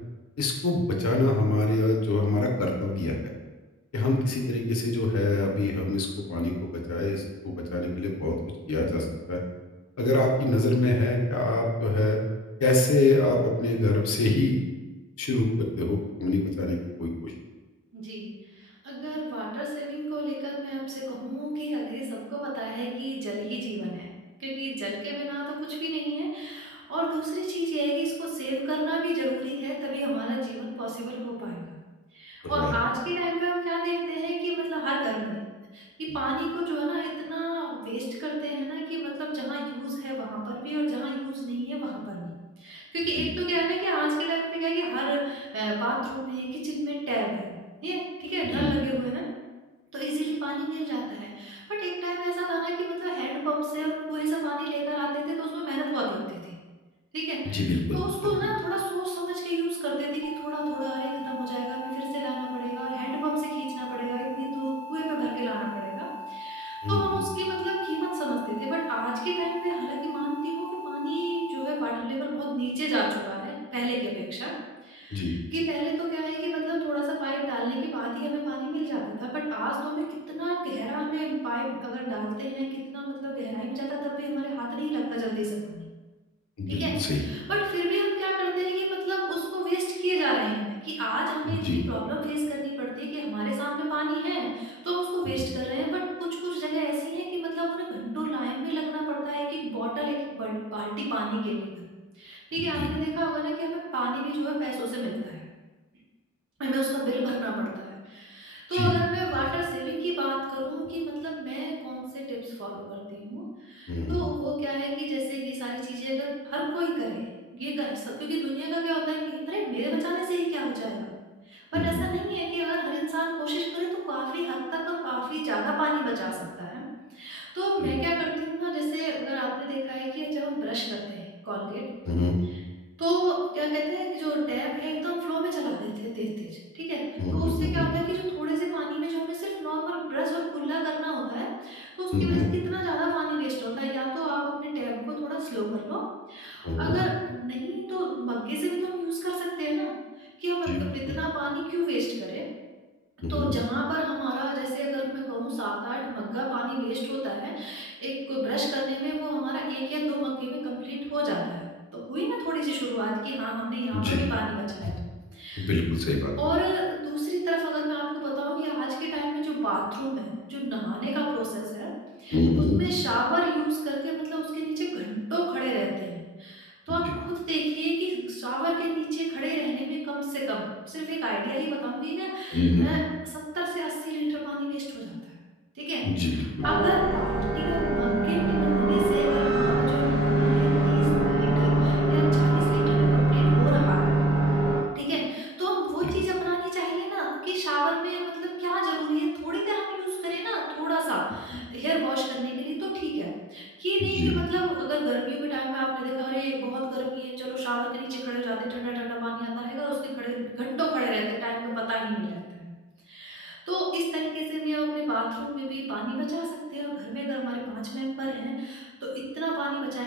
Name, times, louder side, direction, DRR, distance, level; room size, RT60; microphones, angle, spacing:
voice 1, 0.4-3.2 3.9-8.3 8.7-9.4 10.0-12.2 12.6-14.6 15.2-17.3 32.5-32.7 43.1-43.3 48.5-48.7 57.4-58.0 58.2-58.3 66.8-67.2 75.1-75.3 86.6-87.2 91.4-91.8 95.4-95.5 102.7-102.9 108.7-108.9 113.9-114.2 121.7-122.0 127.8-127.9 132.1-132.3 137.2-137.9 142.1-142.5 146.6-147.0 150.7-150.8 151.1-151.2 153.2-153.5 163.9-164.2 165.6-166.3 172.3-172.8 177.0-177.1 182.5-182.9 186.0-186.5 196.0-196.1 204.0-204.3, left 2 dB, 85° left, 2 dB, 0.5 m, -25 dB
voice 2, 17.9-18.3 18.6-24.1 24.4-31.8 32.1-35.4 35.7-42.3 42.6-47.5 47.8-49.2 49.9-56.5 57.1-74.5 74.8-85.9 86.7-101.7 102.2-105.4 106.6-121.1 121.5-126.8 127.1-131.8 132.5-132.6 133.0-137.0 137.3-146.0 146.3-149.9 150.2-152.4 153.3-165.0 165.3-165.7 166.4-171.9 172.2-172.4 172.7-183.0 183.3-185.4 185.8-194.2 194.9-212.7 213.1-220.0, right 1 dB, 65° right, -3 dB, 0.8 m, -30 dB
sound 1, 60.2-71.7, left 1 dB, 10° left, 0.3 m, -39 dB
sound 2, 186.6-194.8, right 2 dB, 20° right, 0.7 m, -23 dB
3.4 x 2.0 x 3.5 m, 1.2 s
head